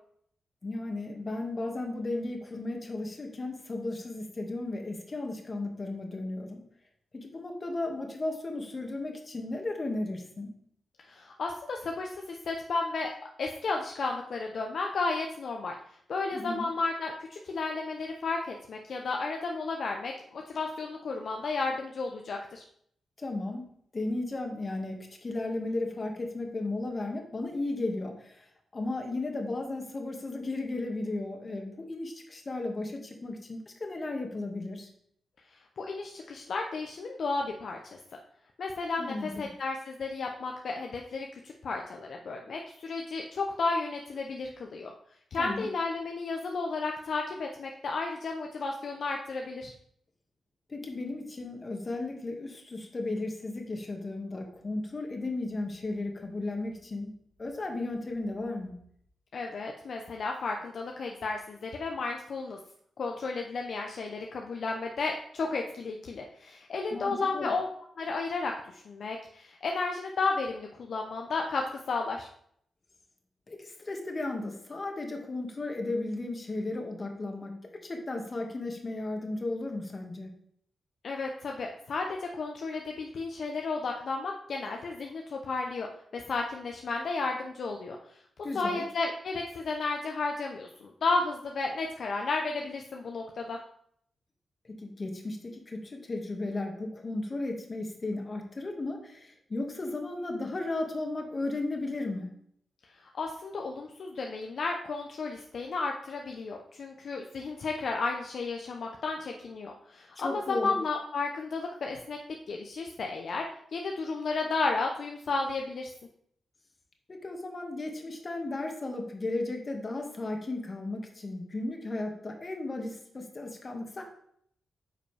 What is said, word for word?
Yani, ben bazen bu dengeyi kurmaya çalışırken sabırsız hissediyorum ve eski alışkanlıklarıma dönüyorum. Peki bu noktada motivasyonu sürdürmek için neler önerirsin? Aslında sabırsız hissetmen ve eski alışkanlıklara dönmen gayet normal. Böyle Hı hı. zamanlarda küçük ilerlemeleri fark etmek ya da arada mola vermek motivasyonunu korumanda yardımcı olacaktır. Tamam, deneyeceğim. Yani, küçük ilerlemeleri fark etmek ve mola vermek bana iyi geliyor. Ama yine de bazen sabırsızlık geri gelebiliyor. Eee, bu iniş çıkışlarla başa çıkmak için başka neler yapılabilir? Bu iniş çıkışlar değişimin doğal bir parçası. Mesela nefes Hımm. egzersizleri yapmak ve hedefleri küçük parçalara bölmek süreci çok daha yönetilebilir kılıyor. Kendi Tamam. ilerlemeni yazılı olarak takip etmek de ayrıca motivasyonunu arttırabilir. Peki benim için özellikle üst üste belirsizlik yaşadığımda kontrol edemeyeceğim şeyleri kabullenmek için özel bir yöntemin de var mı? Evet, mesela farkındalık egzersizleri ve mindfulness kontrol edilemeyen şeyleri kabullenmede çok etkili ikili. Elinde olan ve Mantıklı. olmayanları ayırarak düşünmek, enerjini daha verimli kullanmanda katkı sağlar. Peki stresli bir anda sadece kontrol edebildiğim şeylere odaklanmak gerçekten sakinleşmeye yardımcı olur mu sence? Evet, tabii. Sadece kontrol edebildiğin şeylere odaklanmak genelde zihni toparlıyor ve sakinleşmende yardımcı oluyor. Bu Güzel. sayede gereksiz enerji harcamıyorsun. Daha hızlı ve net kararlar verebilirsin bu noktada. Peki geçmişteki kötü tecrübeler bu kontrol etme isteğini arttırır mı? Yoksa zamanla daha rahat olmak öğrenilebilir mi? Aslında olumsuz deneyimler kontrol isteğini arttırabiliyor. Çünkü zihin tekrar aynı şeyi yaşamaktan çekiniyor. Ama Çok doğru. zamanla farkındalık ve esneklik gelişirse eğer yeni durumlara daha rahat uyum sağlayabilirsin. Peki o zaman geçmişten ders alıp gelecekte daha sakin kalmak için günlük hayatta en basit, basit alışkanlık sen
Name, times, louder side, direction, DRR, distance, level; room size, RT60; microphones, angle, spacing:
voice 1, 0.6-6.6 7.1-10.5 16.3-16.7 23.2-28.5 28.7-34.9 39.0-39.5 45.4-45.7 50.7-57.1 57.4-58.8 66.9-67.5 73.5-80.3 88.4-88.8 94.7-102.4 110.1-110.8 117.1-124.0, left 2 dB, 40° left, 2 dB, 1.7 m, -35 dB
voice 2, 11.0-13.1 13.4-15.7 16.1-22.6 35.8-38.0 38.6-44.9 45.3-49.7 59.3-62.6 63.0-67.6 68.0-72.3 81.0-85.9 86.1-88.0 88.5-93.6 103.0-112.2 112.5-113.4 113.7-115.9, left 3 dB, 65° left, 1 dB, 0.7 m, -33 dB
9.1 x 5.0 x 3.4 m, 0.67 s
cardioid pair, 60°, 0 cm